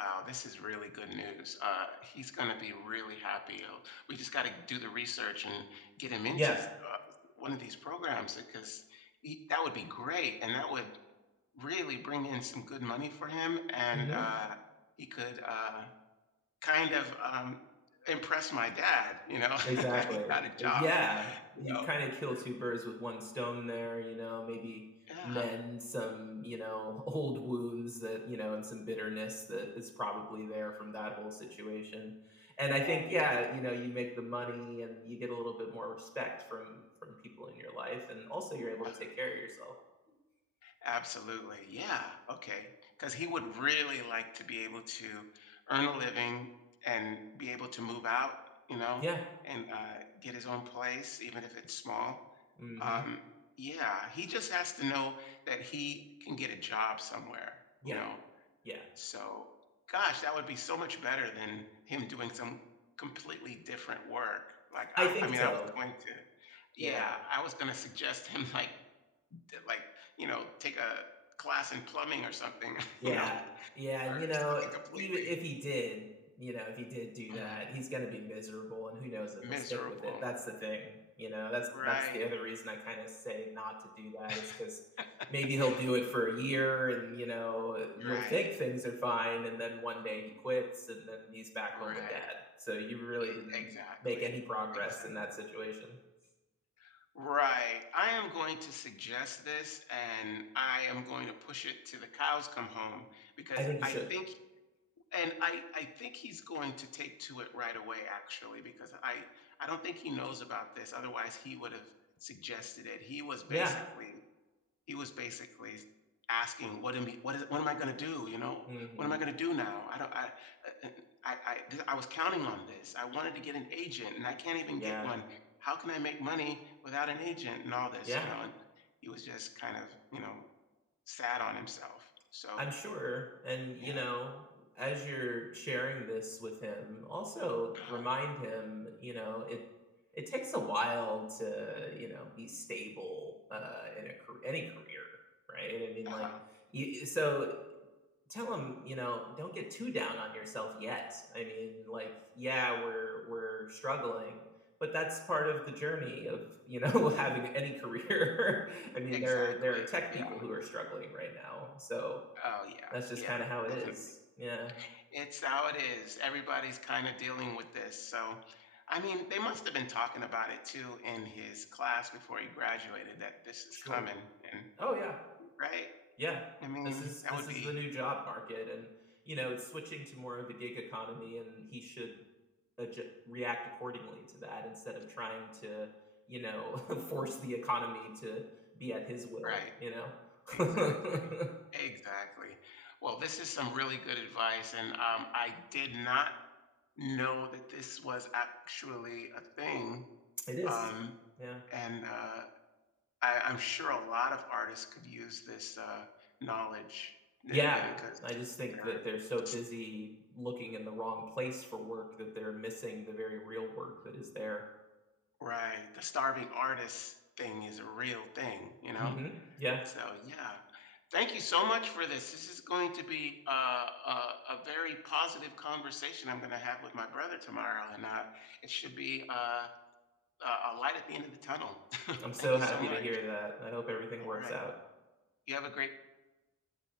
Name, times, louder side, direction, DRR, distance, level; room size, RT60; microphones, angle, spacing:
voice 1, 0.0-7.0 7.4-10.9 11.5-14.6 15.0-15.9 16.6-17.6 18.0-21.9 25.1-25.6 32.8-33.2 38.8-39.1 40.6-46.5 46.8-48.4 48.7-49.0 49.4-52.2 52.8-53.2 53.6-57.6 57.8-58.2 59.0-59.5 59.9-62.6 63.0-64.5 64.7-68.7 69.3-71.1 71.4-73.3 73.6-73.7 74.0-75.3 77.3-77.6 79.4-80.2 81.7-82.3 84.3-84.6 85.0-85.3 85.6-85.8 88.0-88.5 91.7-92.3 93.2-94.3 94.7-95.1 96.8-104.2 105.1-111.9 112.2-113.6 114.0-114.2 114.9-115.8 116.3-120.9 121.2-128.5 129.0-130.5 131.1-132.7 133.8-134.0 137.7-138.1 146.1-146.4 159.1-160.4 162.4-163.9 164.7-174.6 175.4-175.9 176.6-177.7 189.4-189.7 190.5-190.9 191.7-196.4 197.0-200.0 200.6-201.1 201.7-202.5 203.2-206.1 206.4-207.1 207.4-208.1 208.7-209.0 209.5-209.6 215.4-219.2 219.9-229.7 230.4-233.0 234.3-234.6 235.5-235.9, left 6 dB, 80° left, 9 dB, 0.5 m, -38 dB
voice 2, 19.6-20.3 20.6-21.2 21.5-24.8 25.2-38.9 39.2-39.7 49.0-49.2 52.6-53.0 57.8-58.0 58.6-58.9 65.0-65.7 66.8-67.1 73.0-73.4 73.8-76.1 76.4-79.4 79.7-84.8 85.3-92.3 92.6-93.6 94.0-95.9 103.6-104.0 113.5-113.8 118.7-119.1 124.8-125.1 128.1-128.3 132.6-134.4 134.7-139.6 140.1-145.1 145.5-146.3 146.7-147.6 148.3-154.4 154.8-156.4 156.7-162.2 162.9-164.7 173.7-174.0 174.8-175.2 176.2-176.4 176.8-178.9 179.3-182.2 182.8-185.9 186.3-188.4 188.7-190.1 190.5-191.5 200.5-200.8 201.4-201.6 207.5-207.8 208.2-214.6 219.0-219.3 219.6-219.8 232.2-234.7, equal, 5° right, 0 dB, 0.9 m, -38 dB
13.0 x 8.1 x 2.7 m, 1.1 s
head